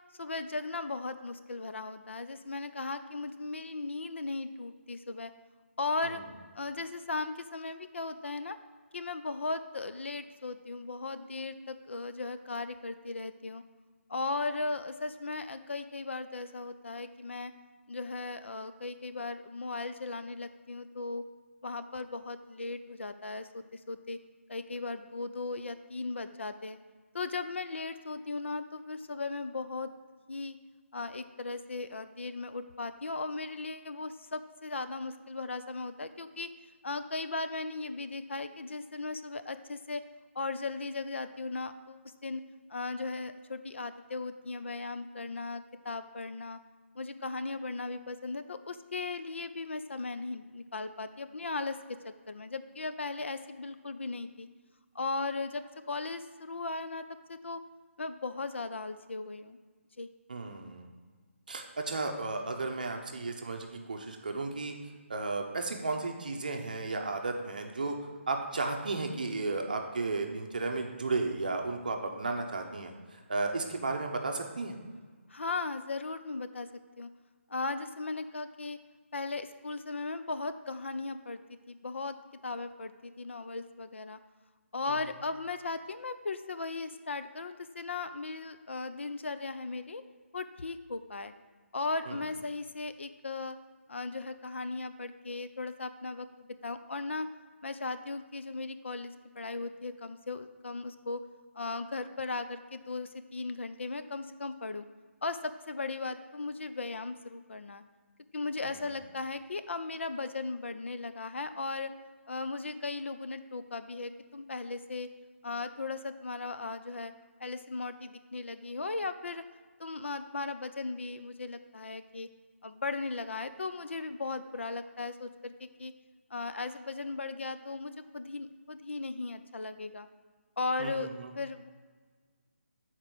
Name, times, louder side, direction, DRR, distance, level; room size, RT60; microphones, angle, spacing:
voice 1, 0.2-5.3 5.8-6.2 6.5-8.6 8.9-13.6 14.1-17.5 17.9-21.2 21.6-24.2 24.5-26.8 27.1-29.9 30.3-30.6 30.9-36.5 36.8-40.0 40.3-42.4 42.7-46.6 47.0-54.5 54.9-57.6 58.0-59.6 60.0-60.1 75.3-76.7 77.0-77.1 77.5-78.8 79.1-81.4 81.7-82.2 82.4-84.2 84.7-90.0 90.3-91.3 91.7-93.6 93.9-96.3 96.6-97.3 97.6-101.2 101.6-104.8 105.2-107.8 108.3-111.9 112.3-115.1 115.4-117.1 117.4-119.4 119.8-122.3 122.6-125.9 126.3-130.1 130.6-131.7, left 3 dB, 60° left, 10 dB, 0.5 m, -37 dB
voice 2, 60.3-60.9 61.5-64.8 65.1-68.0 68.3-72.9 73.3-74.8 84.9-85.0 92.1-92.2 108.6-108.7 130.8-131.3, right 3 dB, 40° right, 4 dB, 0.7 m, -34 dB
6.8 x 4.3 x 6.0 m, 1.5 s
hypercardioid pair, 180°, 7 cm